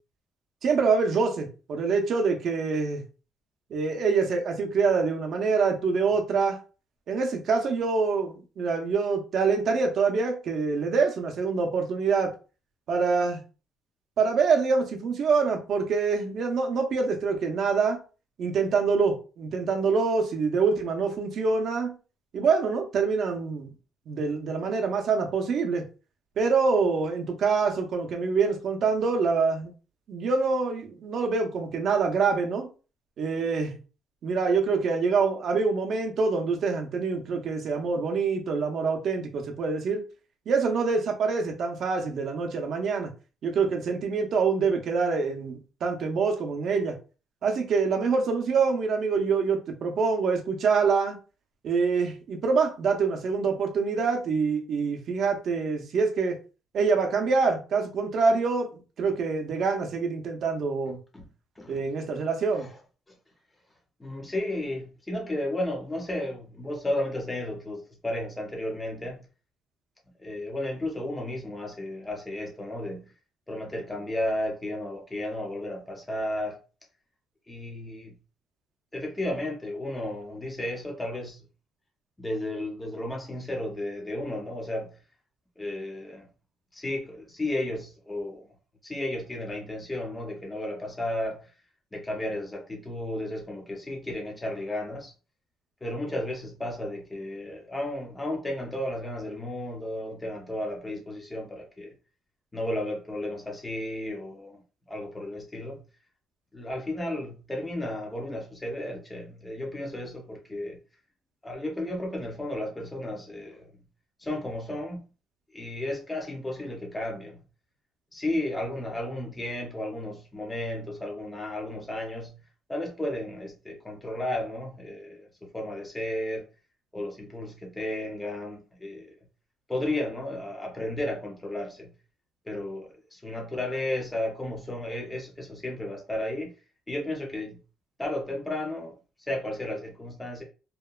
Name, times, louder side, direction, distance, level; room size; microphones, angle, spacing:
voice 1, 0.6-3.0 3.7-6.6 7.1-12.3 12.9-13.4 14.2-18.0 18.4-21.9 22.3-23.7 24.1-25.8 26.4-29.7 30.1-32.7 33.2-33.8 34.2-40.0 40.5-43.1 43.4-47.0 47.4-51.2 51.6-56.4 56.7-61.0 61.7-62.7, right 4 dB, 50° right, 0.5 m, -25 dB
voice 2, 64.0-69.3 70.2-73.1 73.5-76.6 77.5-78.1 78.9-81.5 82.2-85.0 85.6-86.3 86.7-88.5 88.8-91.5 91.9-95.1 95.8-101.9 102.5-104.6 104.9-105.8 106.5-110.8 111.4-113.7 114.2-115.0 115.5-117.4 118.1-122.4 122.7-126.4 126.9-129.1 129.7-131.9 132.5-136.5 136.9-137.6 138.0-138.9 139.3-140.4, left 1 dB, 10° left, 0.5 m, -33 dB
2.8 x 2.1 x 2.3 m
cardioid pair, 165°, 0 cm